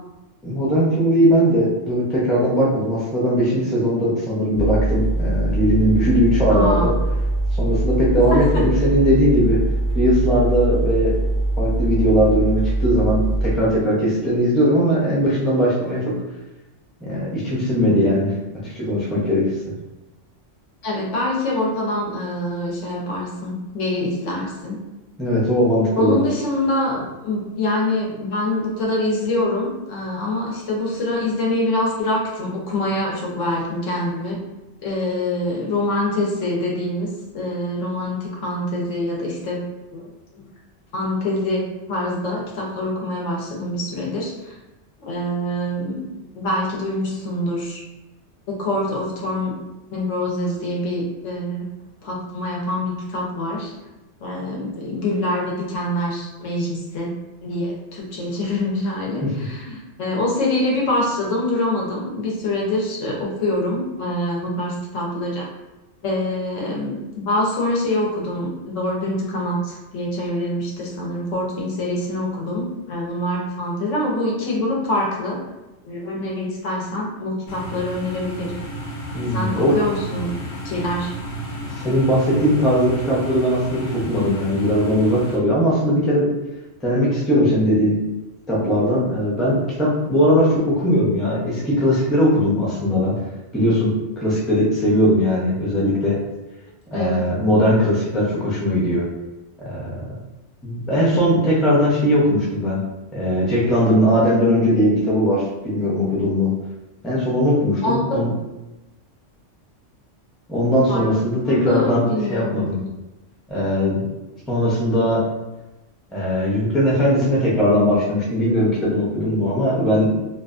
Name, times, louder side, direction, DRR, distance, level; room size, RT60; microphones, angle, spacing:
voice 1, 0.4-6.9 7.6-9.6 9.9-11.1 11.6-16.2 17.0-18.3 18.6-19.5 25.2-26.3 59.2-59.3 79.1-79.7 81.7-86.3 86.8-88.0 88.5-93.2 93.5-96.2 96.9-99.0 99.6-100.0 100.6-102.8 103.1-106.5 107.0-108.3 110.5-112.0 112.3-112.8 113.5-114.0 114.5-115.2 116.1-120.2, equal, ahead, -6 dB, 0.3 m, -19 dB
sound 1, 4.5-13.6, right 2 dB, 35° left, 0.6 m, -22 dB
voice 2, 6.5-6.9 8.1-8.6 20.8-24.8 26.0-34.4 34.8-37.1 37.3-39.6 39.9-40.0 40.3-40.5 40.9-44.5 45.0-46.1 46.3-47.8 48.5-49.5 49.9-51.7 52.0-53.7 54.2-57.1 57.4-65.5 66.0-75.4 75.8-78.5 79.3-81.1 96.9-97.2 107.8-108.2 110.9-111.1 111.4-112.5, left 1 dB, 90° left, -2 dB, 1.1 m, -25 dB
sound 2, 77.5-85.4, right 1 dB, 65° left, 1.0 m, -32 dB
2.6 x 2.4 x 2.4 m, 1.0 s
omnidirectional pair, 1.2 m